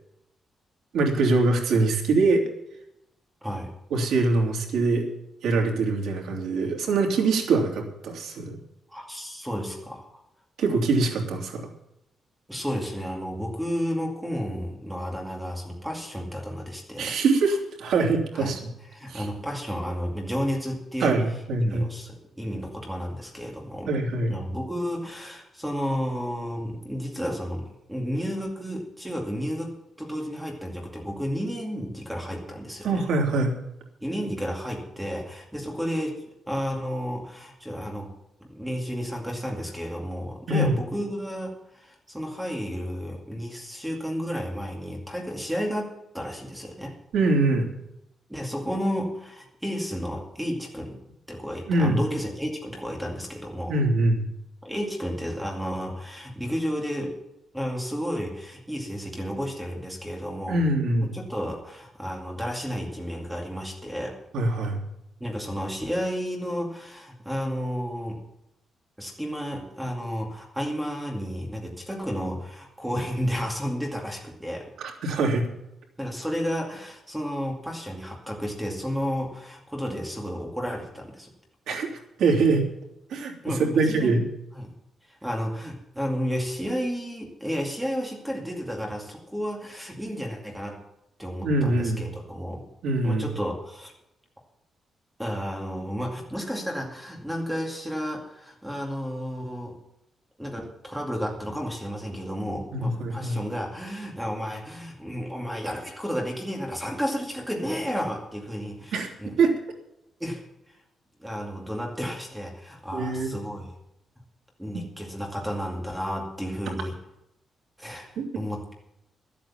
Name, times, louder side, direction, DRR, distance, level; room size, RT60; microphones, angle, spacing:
voice 1, 0.9-2.4 3.9-5.1 5.4-8.6 10.6-11.7 17.0-18.6 19.1-19.3 21.0-21.9 23.9-24.3 32.8-33.6 40.5-40.7 47.1-47.7 51.7-52.0 53.7-54.2 60.5-61.1 64.3-64.8 74.8-75.4 81.7-82.6 83.1-84.2 91.4-92.0 92.8-93.3 102.7-103.4 108.9-109.1 109.4-109.5 112.9-113.3 118.2-118.3, right 3 dB, 90° right, 1 dB, 3.0 m, -23 dB
voice 2, 8.9-10.2 12.5-17.2 18.3-18.6 18.9-21.2 21.6-23.9 24.3-29.7 30.0-33.0 34.0-38.1 38.4-46.9 48.3-51.0 51.3-53.7 54.6-57.1 57.5-60.6 61.1-64.2 65.2-68.2 69.0-74.7 76.0-81.3 83.4-84.2 84.5-84.7 85.1-90.8 91.2-92.7 93.0-93.9 95.2-99.7 100.4-109.3 110.2-110.4 110.7-110.8 111.2-113.7 114.6-116.9 117.8-118.7, equal, 5° right, 0 dB, 2.3 m, -32 dB
13.5 x 8.5 x 7.3 m, 0.84 s
wide cardioid pair, 160°, 0 cm